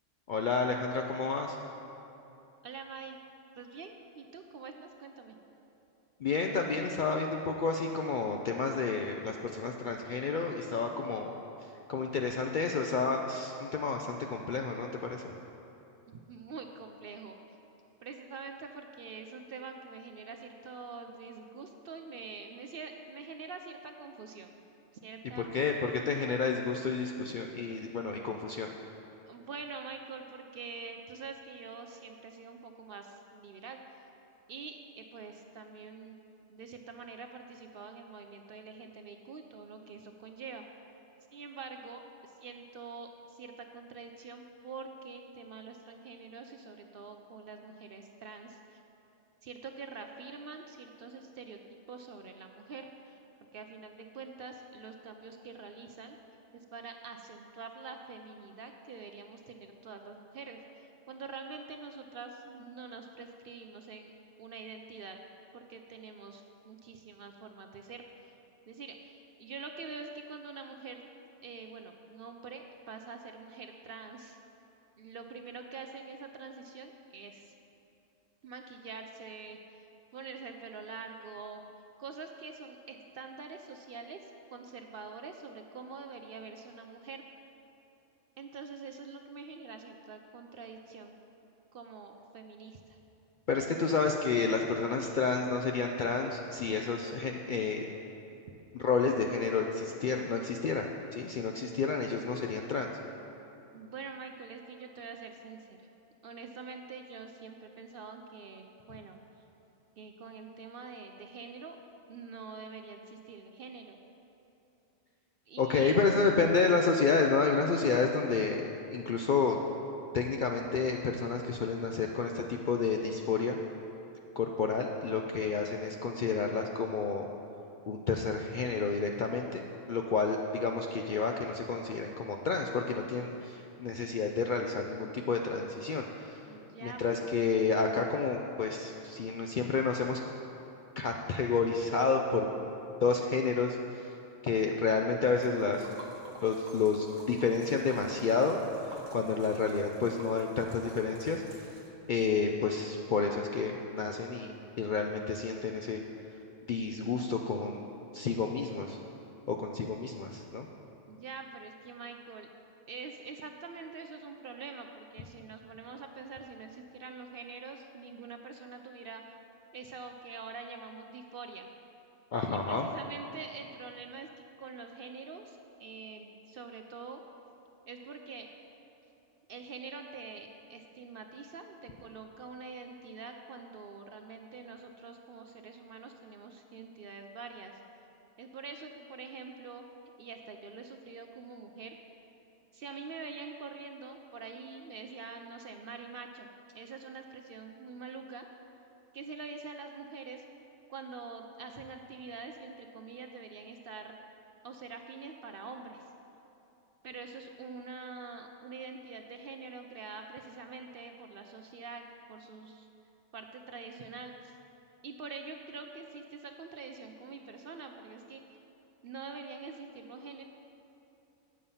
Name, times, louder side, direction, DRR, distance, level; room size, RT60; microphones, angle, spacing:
voice 1, 0.3-1.6 6.2-11.3 11.6-15.2 25.4-28.7 93.5-97.9 98.7-102.9 115.6-119.6 120.1-123.6 124.4-127.3 127.9-129.6 129.9-136.5 136.8-140.2 141.0-142.5 143.0-144.2 144.4-145.9 146.4-151.4 152.1-156.0 156.7-157.8 158.1-159.0 159.5-160.7 172.3-172.9, left 5 dB, 65° left, 2 dB, 0.5 m, -30 dB
voice 2, 2.6-3.2 3.6-5.4 16.1-17.4 18.0-24.5 24.9-26.1 29.3-34.0 34.5-36.1 36.5-40.6 41.3-48.8 49.4-53.2 53.5-56.2 56.5-64.1 64.4-65.2 65.5-68.4 68.7-71.0 71.4-74.4 75.0-77.5 78.4-81.6 82.0-87.2 88.4-91.2 91.7-93.0 103.7-105.8 106.2-109.2 110.0-111.8 112.1-114.0 115.5-116.0 136.5-137.4 161.1-162.5 162.9-169.3 169.7-171.7 172.5-174.3 174.6-177.2 177.9-178.5 179.5-187.8 188.4-189.8 190.2-192.0 192.7-196.5 196.7-198.5 199.1-200.4 200.9-204.2 204.6-206.1 207.0-212.9 213.3-214.6 215.0-218.6 219.0-220.4, right 4 dB, 60° right, 5 dB, 0.6 m, -45 dB
Liquid, 145.1-152.2, right 1 dB, 45° right, 1.2 m, -50 dB
8.6 x 7.2 x 5.5 m, 2.9 s
omnidirectional pair, 1.3 m